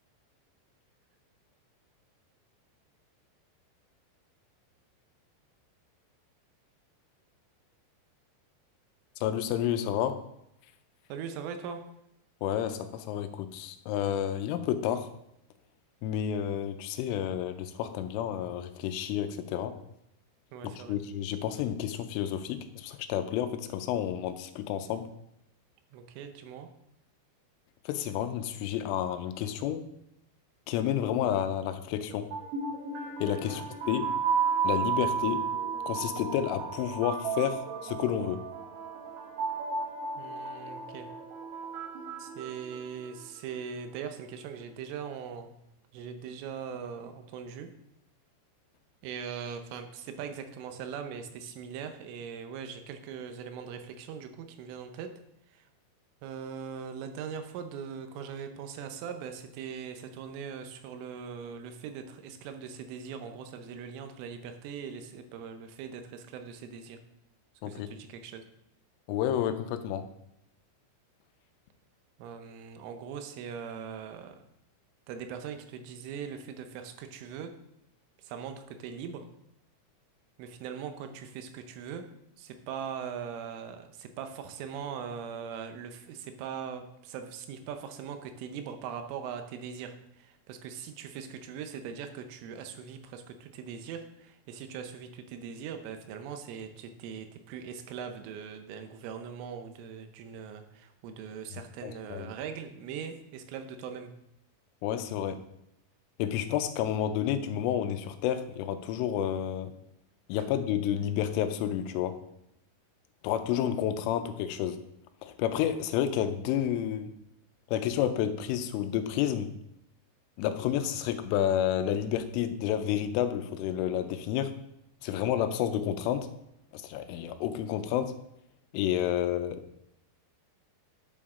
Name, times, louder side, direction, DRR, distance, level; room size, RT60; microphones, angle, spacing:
voice 1, 9.2-10.2 12.4-15.1 16.0-19.7 20.6-25.1 27.9-29.8 30.7-32.3 33.2-33.6 33.9-34.1 34.6-35.4 35.9-38.4 67.6-67.9 69.1-70.1 101.8-102.3 104.8-105.4 106.2-109.7 110.3-112.2 113.2-114.8 115.2-117.1 117.7-119.5 120.4-124.5 125.0-126.3 126.7-128.1 128.7-129.6, left 10 dB, 90° left, 9 dB, 3.3 m, -30 dB
voice 2, 11.1-11.8 20.5-21.0 25.9-26.7 33.4-33.7 40.2-41.1 42.2-45.5 45.9-47.7 49.0-55.1 55.5-55.6 56.2-67.0 67.7-68.4 72.2-74.5 75.1-77.5 78.2-79.2 80.4-82.1 82.4-104.1, right 7 dB, 85° right, 7 dB, 3.4 m, -41 dB
sound 1, 32.1-43.2, right 6 dB, 70° right, 2.9 m, -33 dB
10.5 x 7.0 x 3.7 m, 0.80 s
omnidirectional pair, 5.6 m